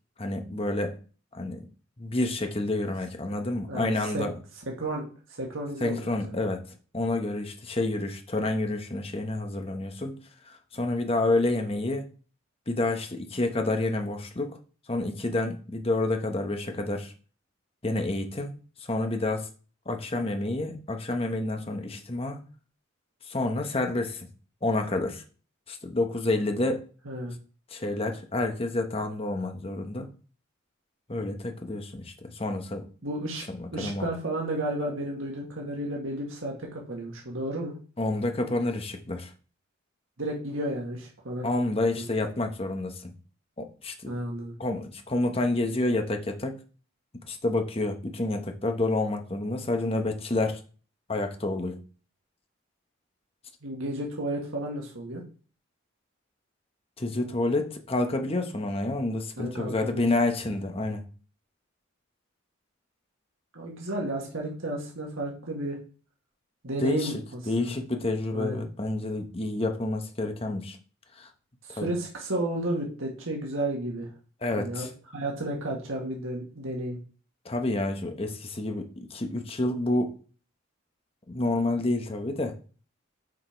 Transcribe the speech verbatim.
Hani böyle hani bir şekilde yürümek, anladın mı? Evet, Aynı anda. Se- senkron, senkron. Senkron, evet. Ona göre işte şey yürüyüş, tören yürüyüşüne şeyine hazırlanıyorsun. Sonra bir daha öğle yemeği, bir daha işte ikiye kadar yine boşluk. Sonra ikiden bir dörde kadar, beşe kadar yine eğitim. Sonra bir daha akşam yemeği, akşam yemeğinden sonra içtima. Sonra serbestsin ona kadar. İşte dokuz ellide Evet. şeyler, herkes yatağında olmak zorunda. Öyle takılıyorsun işte. Sonrası Bu ışık, akşama kadar ışıklar muhabbet. falan da galiba benim duyduğum kadarıyla belli bir saatte kapanıyormuş. Bu doğru mu? onda kapanır ışıklar. Direkt gidiyor yani ışık falan. onda işte yatmak zorundasın. O işte Ha, anladım. kom- komutan geziyor yatak yatak. İşte bakıyor, bütün yataklar dolu olmak zorunda. Sadece nöbetçiler ayakta oluyor. Gece tuvalet falan nasıl oluyor? Gece tuvalet kalkabiliyorsun ona ya. Onda Ha, sıkıntı yok. Zaten bina kalkabiliyorsun. içinde. Aynen. O güzel ya. Askerlikte aslında farklı bir deneyim Değişik. aslında. Değişik bir tecrübe. Evet. Aynen. Bence de iyi yapılması gerekenmiş. Tabii. Süresi kısa olduğu müddetçe güzel gibi. Hani ha- Evet. hayatına katacağım bir de- deneyim. Tabii ya, şu eskisi gibi iki üç yıl bu normal değil tabii de.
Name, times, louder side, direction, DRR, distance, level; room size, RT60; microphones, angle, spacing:
voice 1, 0.2-0.9 1.3-1.6 2.0-4.3 5.8-6.6 6.9-10.2 10.5-12.0 12.7-14.6 14.9-17.1 17.8-18.5 18.8-19.5 19.9-22.4 23.3-24.3 24.6-25.2 25.7-26.8 27.7-30.1 31.1-32.9 33.5-34.1 38.0-39.3 41.4-43.1 43.6-44.1 44.6-46.6 47.3-50.6 51.1-51.8 57.0-61.0 66.8-67.1 67.5-70.8 71.2-71.3 71.7-71.9 74.4-74.9 77.4-80.2 81.3-82.6, left 2 dB, 30° left, 5 dB, 1.1 m, -29 dB
voice 2, 3.7-4.3 4.6-5.0 5.4-6.4 27.0-27.3 33.0-33.4 33.7-37.7 40.2-41.5 42.0-42.1 44.1-44.5 53.6-55.2 59.4-60.0 63.5-65.8 66.6-67.2 67.6-67.8 68.3-68.6 71.6-74.1 74.5-74.9 75.1-77.0, right 1 dB, 80° right, -1 dB, 1.8 m, -32 dB
6.4 x 5.1 x 4.5 m, 0.38 s
head